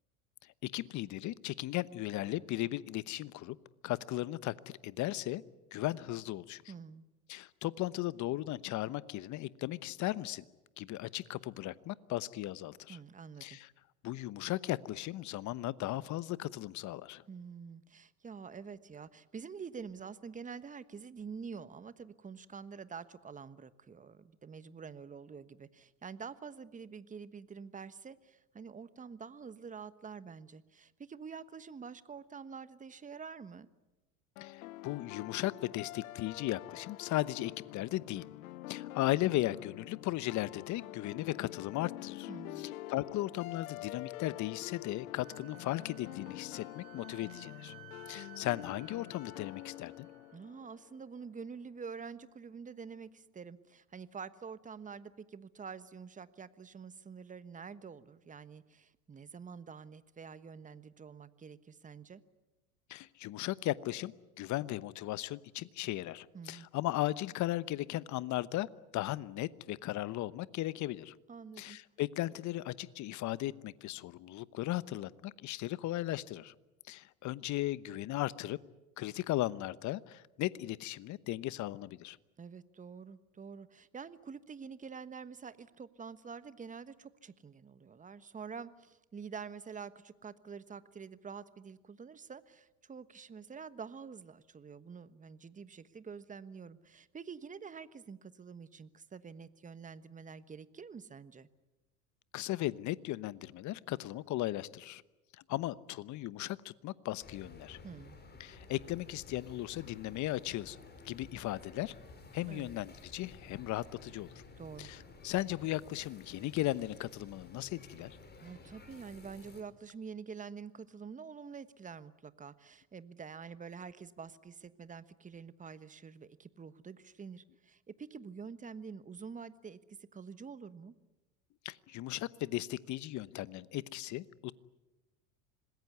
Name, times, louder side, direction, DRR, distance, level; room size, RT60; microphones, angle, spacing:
voice 1, 0.6-3.6 3.8-5.4 5.7-6.6 7.3-10.5 10.8-13.0 13.4-13.7 14.0-17.2 34.4-38.2 38.7-42.3 42.6-47.7 48.1-50.1 62.9-71.1 71.6-76.5 76.9-78.6 79.0-82.2 102.3-105.0 105.5-107.8 108.4-110.8 111.0-112.0 112.3-114.4 114.8-118.2 131.6-134.5, left 16 dB, 40° left, 18 dB, 1.0 m, -36 dB
voice 2, 6.7-7.0 12.9-13.6 17.3-33.7 42.3-42.7 50.3-62.2 66.3-66.7 71.3-71.8 82.4-101.5 107.8-108.2 112.5-112.7 114.6-114.9 118.4-130.9, right 6 dB, 20° right, 14 dB, 1.3 m, -47 dB
sound 1, 34.4-51.2, left 16 dB, 75° left, 0.9 m, -47 dB
Wind instrument woodwind instrument, 45.2-50.4, right 16 dB, 50° right, 4.5 m, -56 dB
sound 2, 107.2-119.6, left 3 dB, 25° left, 5.4 m, -54 dB
26.5 x 20.5 x 9.6 m, 1.0 s
hypercardioid pair, 85°, 42 cm